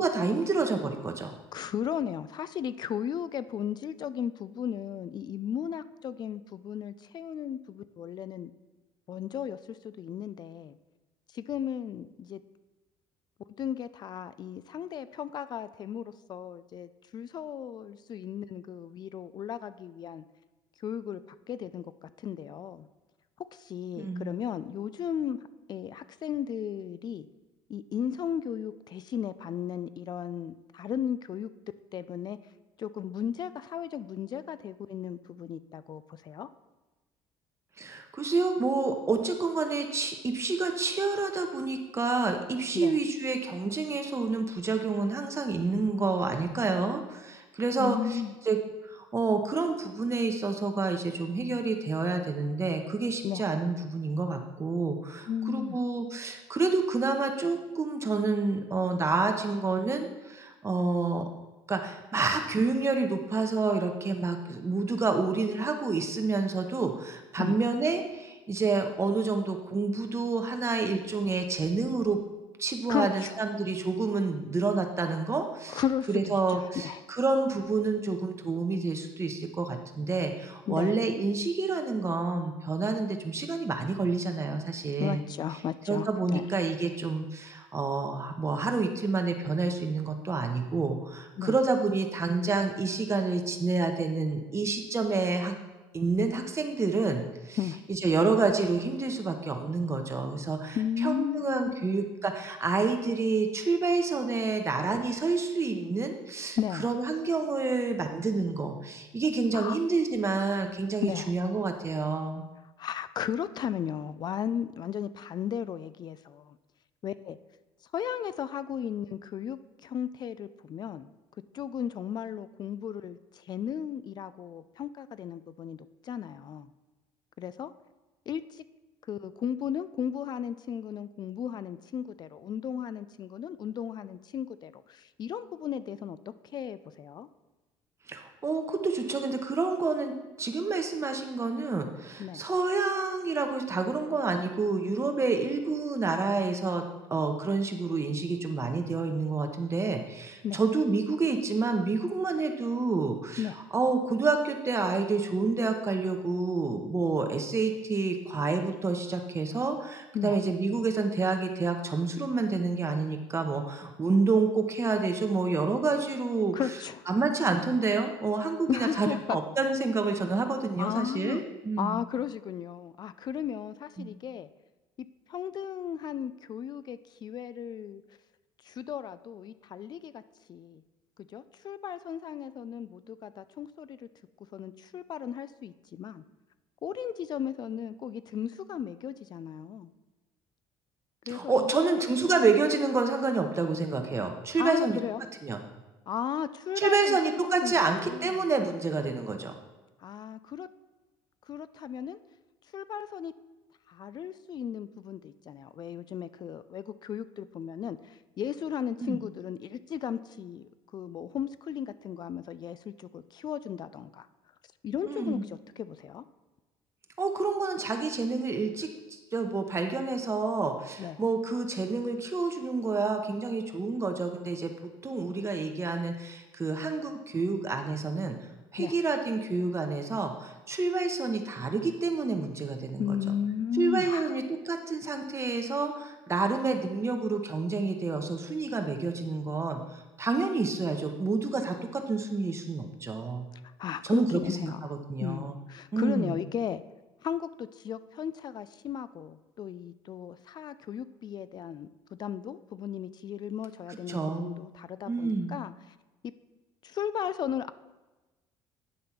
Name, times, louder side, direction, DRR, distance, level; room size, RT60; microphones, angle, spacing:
voice 1, 0.0-1.3 24.0-24.3 37.8-48.6 48.8-61.3 61.7-72.2 72.6-75.8 76.1-85.2 85.9-95.6 95.9-97.6 97.9-112.5 138.1-140.1 140.4-146.8 147.1-153.5 153.7-166.5 167.1-172.0 174.0-174.1 191.3-195.0 195.4-195.6 196.8-199.5 209.0-209.2 215.1-215.4 217.2-228.4 228.7-233.2 233.8-243.5 244.0-244.6 244.8-245.5 245.9-246.4 253.9-254.5 255.1-255.6, right 3 dB, 30° right, 5 dB, 0.9 m, -29 dB
voice 2, 1.5-8.5 9.1-10.8 11.3-12.4 13.6-20.2 20.8-21.2 21.5-22.9 23.6-25.4 25.7-27.3 27.7-31.5 31.9-32.4 32.8-36.5 42.7-43.0 47.8-48.4 53.2-53.5 55.3-55.8 67.4-67.6 72.9-73.4 75.7-77.0 80.7-81.0 85.0-86.5 91.4-91.6 97.6-97.8 100.7-101.9 106.6-106.9 109.5-109.8 111.0-111.3 112.8-116.6 117.0-117.4 117.9-121.1 121.5-126.7 127.4-127.7 128.3-128.6 129.1-136.2 136.5-137.3 142.2-142.4 150.4-150.6 153.4-153.6 160.1-160.4 166.5-167.0 168.7-169.4 170.8-171.4 171.8-174.5 175.0-178.0 178.7-180.2 180.5-180.8 181.3-184.1 184.5-186.2 186.8-189.9 191.3-192.1 194.6-195.2 196.1-197.2 197.6-198.5 200.0-200.7 201.5-202.2 202.7-203.3 203.9-214.3 214.8-216.2 221.0-221.2 228.8-228.9 233.0-234.4 243.8-244.9 245.2-246.8 247.2-255.7 256.2-256.3 256.8-257.7, left 9 dB, 45° left, 15 dB, 0.4 m, -35 dB
9.6 x 3.4 x 5.7 m, 1.1 s
supercardioid pair, 85°, 10 cm